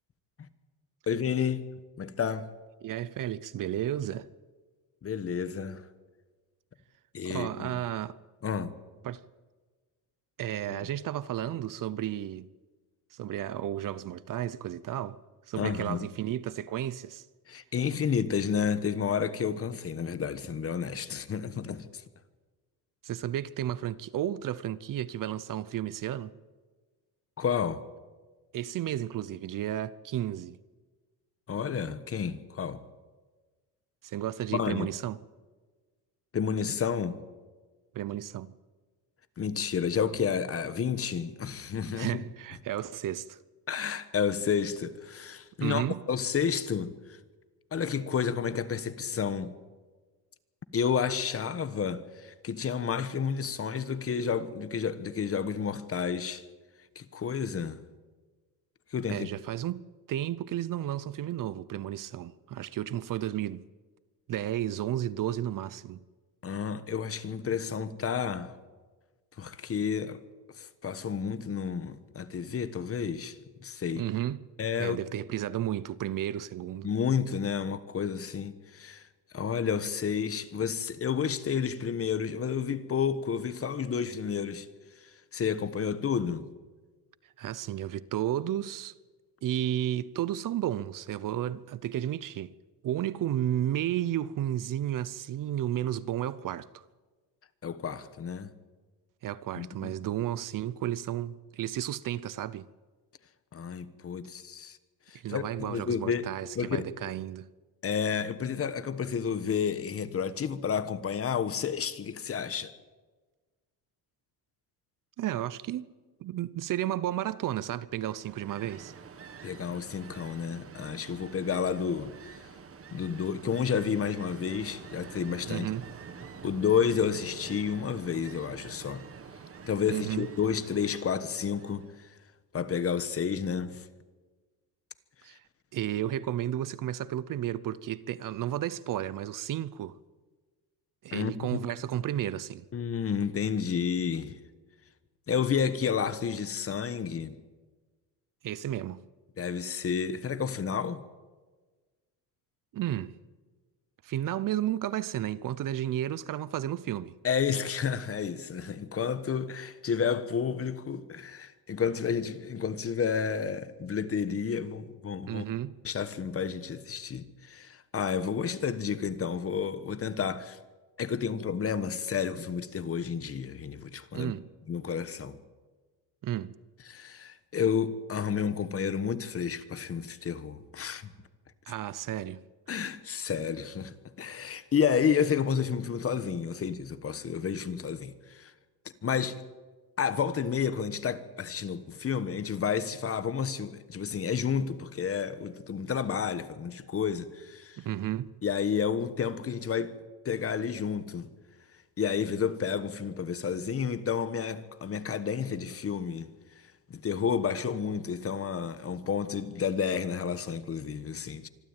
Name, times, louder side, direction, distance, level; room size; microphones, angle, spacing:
voice 1, 1.1-1.6 2.0-2.5 5.0-5.8 7.1-7.7 8.4-8.7 10.7-10.9 15.6-16.1 17.5-22.0 27.4-27.9 31.5-32.8 34.5-34.9 36.3-37.2 39.4-42.2 43.7-47.2 47.7-49.5 50.7-56.4 56.9-57.8 58.9-59.3 66.4-68.5 69.4-70.2 70.5-74.0 74.6-75.0 76.8-79.1 79.3-84.7 85.3-86.5 97.6-98.5 99.5-99.9 103.5-104.8 105.1-106.3 106.5-106.8 107.8-112.7 119.4-122.1 122.9-125.7 126.4-129.0 129.6-132.1 132.5-133.9 141.1-141.3 142.7-144.4 145.3-147.3 149.4-151.0 157.2-165.4 165.8-170.6 171.0-174.3 174.7-175.4 176.9-181.1 182.7-188.5 189.0-189.4 190.0-197.8 198.4-200.0 200.2-201.3 202.0-206.3 206.9-211.5, left 7 dB, 35° left, 1.2 m, -31 dB
voice 2, 2.8-4.3 7.2-8.2 9.0-9.3 10.4-12.5 13.1-15.2 15.5-17.2 23.0-26.3 28.5-30.6 34.0-35.2 37.9-38.5 41.9-43.4 45.6-46.0 59.1-63.6 64.3-66.0 73.9-74.5 74.8-76.9 87.4-88.9 89.4-92.5 92.8-96.8 99.2-102.7 105.2-107.5 115.2-115.9 116.2-118.9 125.5-125.9 129.9-130.3 135.2-135.4 135.7-140.0 141.0-142.6 148.4-149.0 152.7-153.1 154.0-157.2 165.3-165.7 174.1-174.5 176.2-176.5 181.7-182.4 197.8-198.3, right 12 dB, 50° right, 0.7 m, -32 dB
Ocean, 117.9-132.0, right 6 dB, 35° right, 1.9 m, -47 dB
25.0 x 13.0 x 8.9 m
cardioid pair, 135°, 40 cm